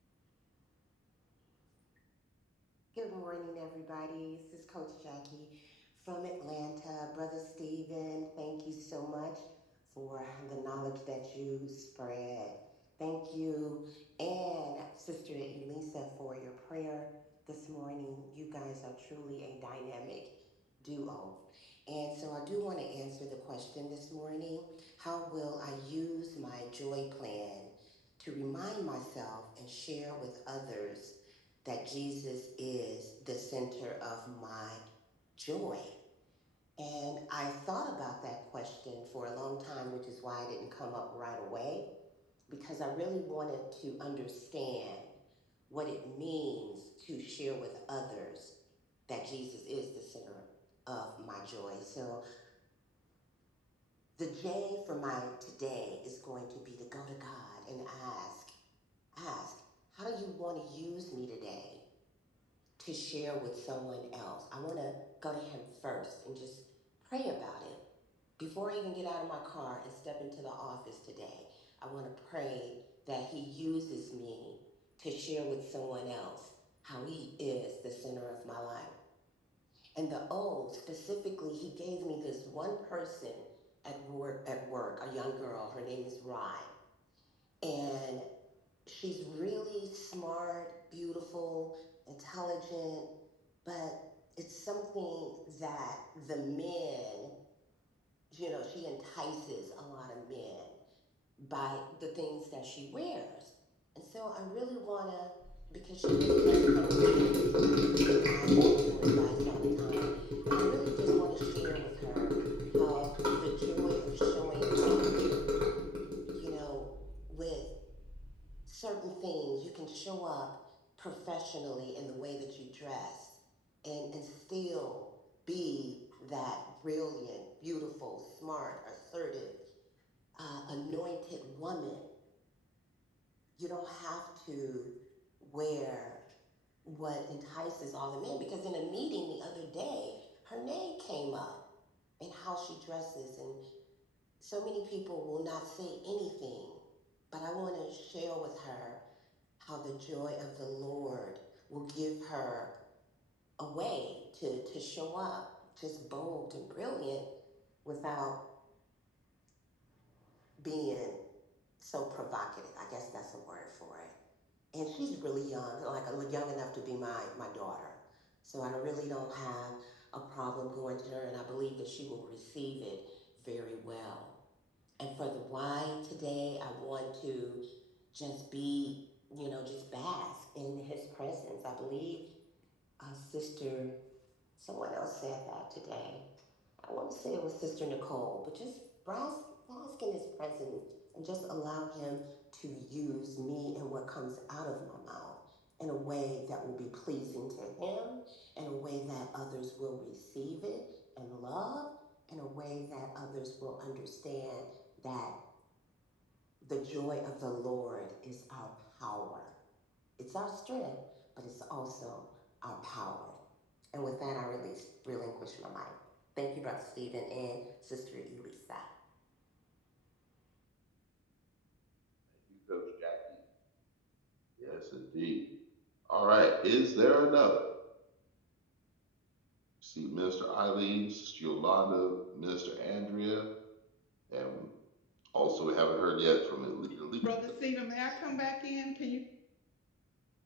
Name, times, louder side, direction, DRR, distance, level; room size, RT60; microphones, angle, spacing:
voice 1, 3.0-9.5 10.0-12.5 13.0-17.1 17.5-20.2 20.8-31.4 31.6-34.8 35.4-35.9 36.8-41.9 42.5-45.1 45.7-48.5 49.1-50.4 50.9-52.4 54.2-58.5 59.1-59.5 59.9-61.8 62.8-64.9 65.2-66.6 67.0-67.8 68.4-72.8 73.1-74.6 75.0-76.5 76.8-78.9 79.7-83.5 83.8-86.7 87.6-88.3 88.9-93.1 93.7-94.0 94.4-97.3 98.3-100.8 101.4-103.5 104.0-105.3 105.7-112.3 112.7-113.1 113.4-115.0 116.3-116.9 117.3-117.7 118.7-120.5 121.0-123.3 123.8-125.1 125.5-129.5 130.3-132.1 133.6-134.9 135.4-136.2 136.8-141.6 142.2-143.7 144.4-146.8 147.3-149.0 149.6-151.4 151.7-152.7 153.6-155.4 155.8-157.3 157.9-158.4 160.6-161.2 161.8-164.1 164.7-168.0 168.4-174.3 175.0-177.7 178.1-179.0 179.3-182.2 183.0-184.0 184.6-186.2 186.9-188.8 189.1-189.4 189.7-190.8 191.1-195.4 195.8-201.9 202.3-204.8 205.0-205.3 206.6-209.5 210.2-211.0 211.4-212.3 212.6-213.4 213.9-215.9 216.4-218.9, equal, ahead, -3 dB, 0.6 m, -42 dB
Gurgling / Sink (filling or washing) / Trickle dribble, 106.0-117.7 117.9-118.3 118.5-118.6, left 2 dB, 25° right, 0.8 m, -29 dB
voice 2, 222.7-223.2 224.6-225.4 226.1-227.6 229.8-233.5 234.3-234.7 235.3-237.2, right 3 dB, 70° right, 5 dB, 0.5 m, -31 dB
voice 3, 237.2-239.2, left 4 dB, 65° left, 5 dB, 0.5 m, -36 dB
4.9 x 3.1 x 2.9 m, 0.86 s
head